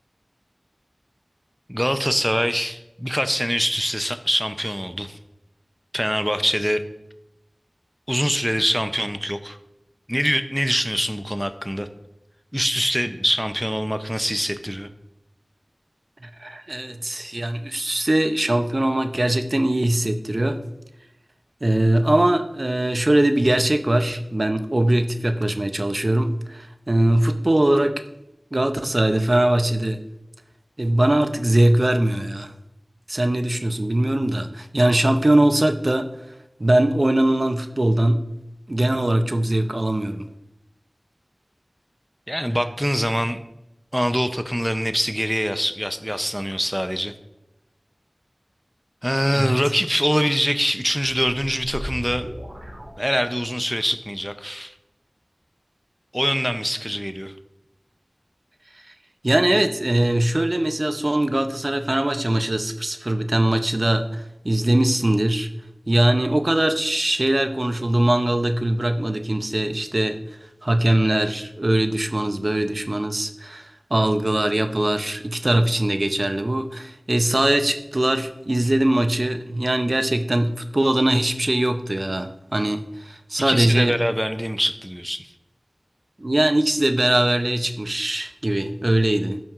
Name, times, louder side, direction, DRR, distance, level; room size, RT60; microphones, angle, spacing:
voice 1, 1.7-5.2 5.9-6.8 8.1-9.6 10.1-11.9 12.5-14.9 42.3-43.4 43.9-47.1 49.0-52.3 53.0-54.7 56.1-57.3 83.4-85.2, equal, 5° right, 9 dB, 0.6 m, -24 dB
voice 2, 16.2-20.6 21.6-28.0 28.5-30.0 30.8-32.5 33.1-36.1 36.6-38.2 38.7-40.3 49.3-49.6 59.2-65.5 65.9-70.2 70.6-84.0 86.2-89.4, right 1 dB, 45° right, 8 dB, 0.6 m, -21 dB
sound 1, 51.1-53.7, equal, 90° right, 1.8 m, -36 dB
13.5 x 5.8 x 2.5 m, 0.91 s
wide cardioid pair, 45°, 0 cm